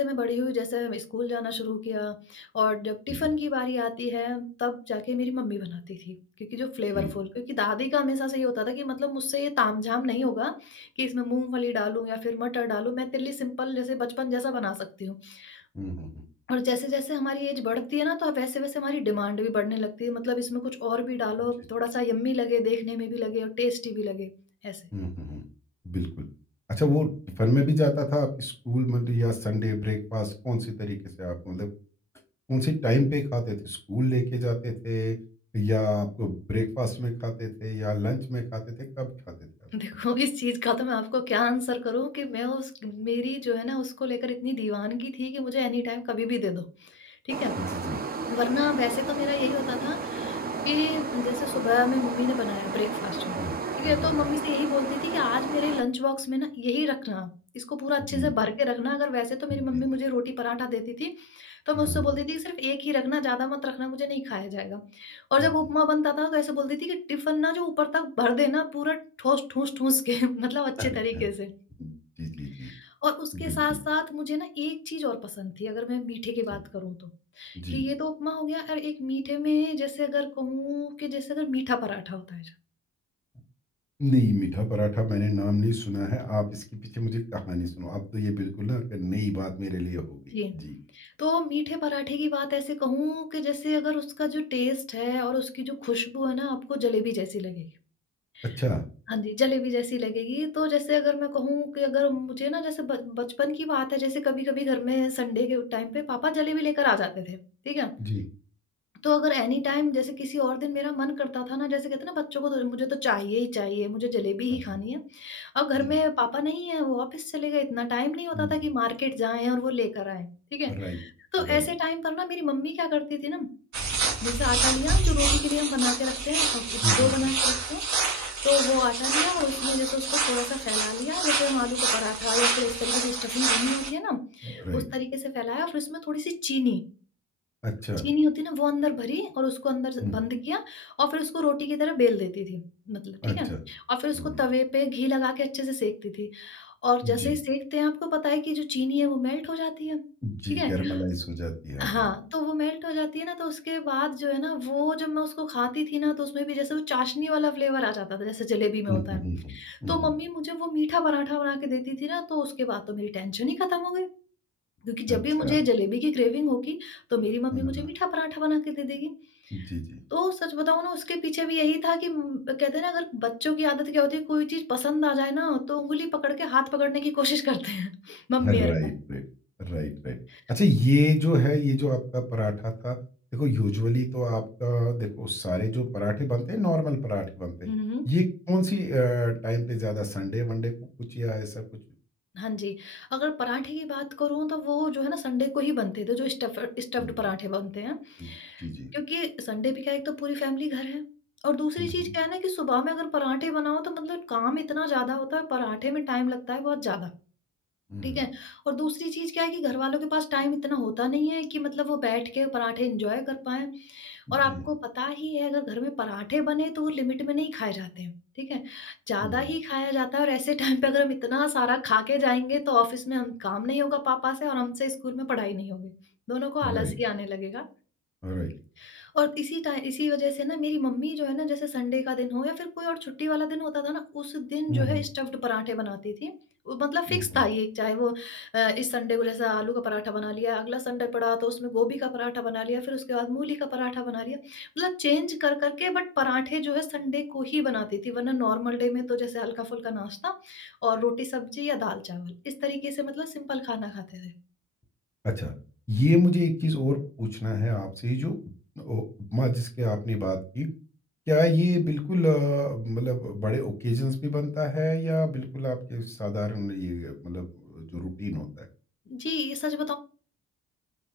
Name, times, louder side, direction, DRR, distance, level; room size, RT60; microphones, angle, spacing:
voice 1, 0.0-6.2 6.5-15.6 16.5-24.3 24.6-24.8 39.7-47.5 48.3-53.4 53.8-71.5 72.6-77.1 77.4-82.5 90.3-90.5 90.9-97.7 98.4-98.5 99.1-107.4 107.7-107.9 109.0-123.5 124.2-136.8 138.0-150.0 150.5-151.0 151.8-159.2 159.5-164.1 164.8-169.1 169.5-169.7 170.1-178.7 180.3-180.4 187.6-188.0 192.3-198.7 198.9-201.0 201.4-207.1 208.0-218.1 218.4-225.9 226.3-227.6 228.8-236.3 236.7-254.3 269.1-270.0, left 5 dB, 35° left, 10 dB, 0.6 m, -28 dB
voice 2, 15.7-16.1 24.9-25.4 25.8-26.1 26.7-27.1 27.4-31.7 32.5-35.2 35.5-39.1 47.6-48.0 53.4-53.5 53.8-54.3 58.1-58.3 59.5-59.8 61.7-62.2 65.4-65.5 70.8-71.2 71.8-72.7 73.3-73.6 76.5-76.6 77.5-77.8 84.0-86.6 86.9-90.7 98.6-98.8 108.0-108.2 114.5-114.6 115.8-115.9 118.3-118.5 120.7-121.0 121.4-121.7 126.8-127.1 134.4-134.8 137.6-138.0 140.0-140.1 143.2-143.6 144.1-144.4 147.0-147.3 150.2-152.1 158.9-159.6 159.8-160.1 165.1-165.5 167.5-167.7 169.5-170.0 178.4-179.2 179.6-180.1 180.5-183.0 183.3-187.5 188.0-190.7 191.0-191.6 197.0-197.3 198.2-198.3 198.6-198.9 201.8-202.1 207.9-208.2 214.3-214.6 219.2-219.5 226.6-226.9 228.2-228.5 234.7-235.0 237.1-237.2 255.2-255.5 255.9-258.4 258.8-259.0 259.3-260.7 261.3-268.7, left 1 dB, 10° left, 4 dB, 0.8 m, -27 dB
sound 1, 47.3-55.8, right 4 dB, 30° right, 0.4 m, -32 dB
sound 2, 123.7-133.9, right 4 dB, 55° right, 0.8 m, -27 dB
4.1 x 2.4 x 2.3 m, 0.37 s
cardioid pair, 60°, 33 cm